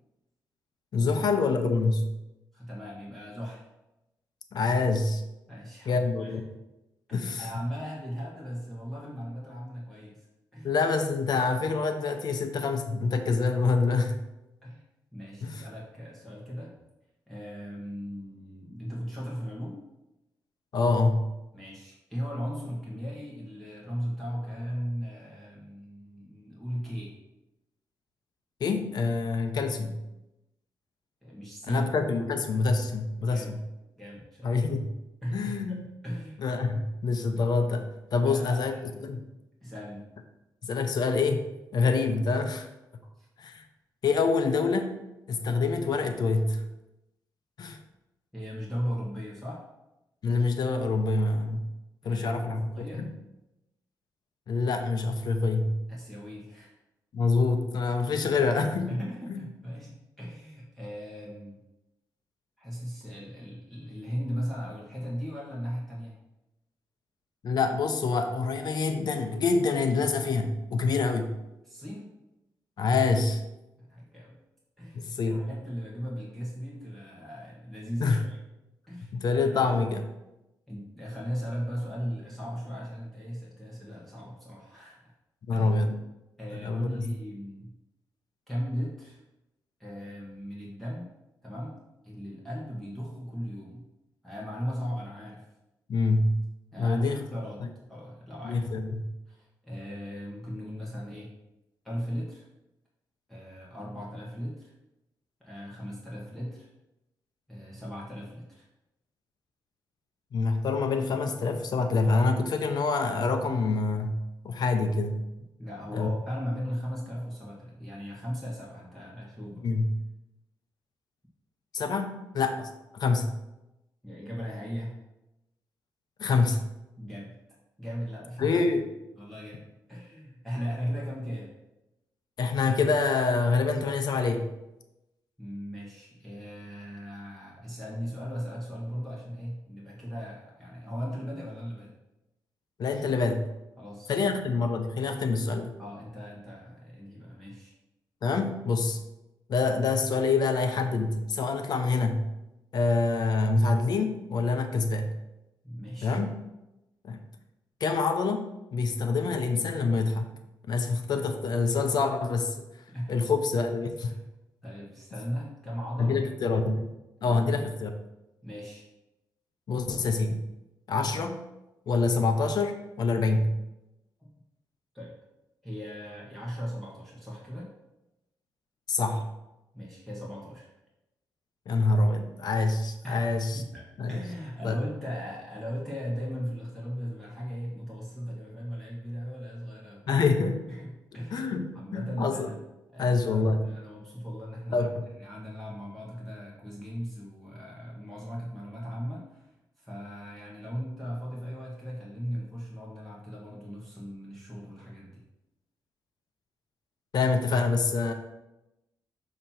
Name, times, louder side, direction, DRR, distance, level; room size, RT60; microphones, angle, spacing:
voice 1, 0.9-2.0 4.5-5.2 5.9-6.4 7.1-7.5 10.6-14.2 15.4-15.7 20.7-21.2 28.6-30.0 31.7-33.6 34.4-34.9 35.3-35.8 36.4-38.7 39.0-39.2 40.6-42.7 43.4-43.6 44.0-45.0 45.3-46.6 47.6-47.8 50.2-51.7 52.0-53.1 54.5-55.7 57.1-58.9 59.4-59.5 67.4-71.3 72.8-73.4 74.9-75.4 78.0-78.2 79.1-80.0 85.5-86.0 86.6-87.1 95.9-96.4 96.8-97.2 97.6-97.7 98.4-99.1 110.3-114.2 114.4-115.2 115.9-116.1 119.6-120.0 121.7-123.4 126.2-126.6 128.4-128.8 132.4-134.5 142.8-143.5 144.1-145.7 148.2-149.0 149.5-152.3 152.7-155.2 156.0-156.4 157.0-157.2 157.8-158.4 158.7-160.3 160.7-162.5 163.1-164.2 166.0-166.9 167.2-167.9 169.7-170.4 170.9-171.4 171.9-173.5 178.9-179.3 181.7-183.6 184.0-184.2 184.6-184.8 190.1-190.6 191.3-192.5 193.0-193.6 194.7-195.1 207.1-208.1, left 4 dB, 60° left, 7 dB, 0.7 m, -26 dB
voice 2, 2.5-3.7 5.5-6.4 7.1-10.3 10.5-10.7 14.6-14.8 15.1-16.7 17.3-19.8 21.5-27.1 31.2-31.9 33.2-33.6 33.9-34.5 35.2-36.4 38.1-39.0 39.6-40.0 43.2-43.3 48.3-49.6 52.0-53.0 55.9-56.7 58.2-58.5 58.9-61.6 62.6-66.1 71.6-72.1 73.8-74.3 74.8-78.4 78.9-79.2 79.5-79.9 80.7-85.0 85.5-85.7 86.4-87.7 88.5-89.2 89.8-91.1 91.4-93.8 94.2-95.5 96.7-97.6 97.9-98.7 99.3-101.3 101.8-102.4 103.3-104.7 105.4-106.7 107.5-108.7 115.6-119.7 124.0-125.0 127.0-127.3 127.8-128.6 129.1-131.5 135.4-141.9 143.8-144.5 145.8-147.7 155.6-156.2 162.9-163.1 164.1-164.2 164.6-166.2 167.2-167.7 168.4-168.8 174.2-174.3 174.9-175.1 175.6-177.7 179.7-180.7 183.0-190.1 190.7-192.5 192.9-194.8 195.2-205.2, equal, 5° left, -6 dB, 1.5 m, -37 dB
6.5 x 2.9 x 5.8 m, 0.94 s
cardioid pair, 95°, 8 cm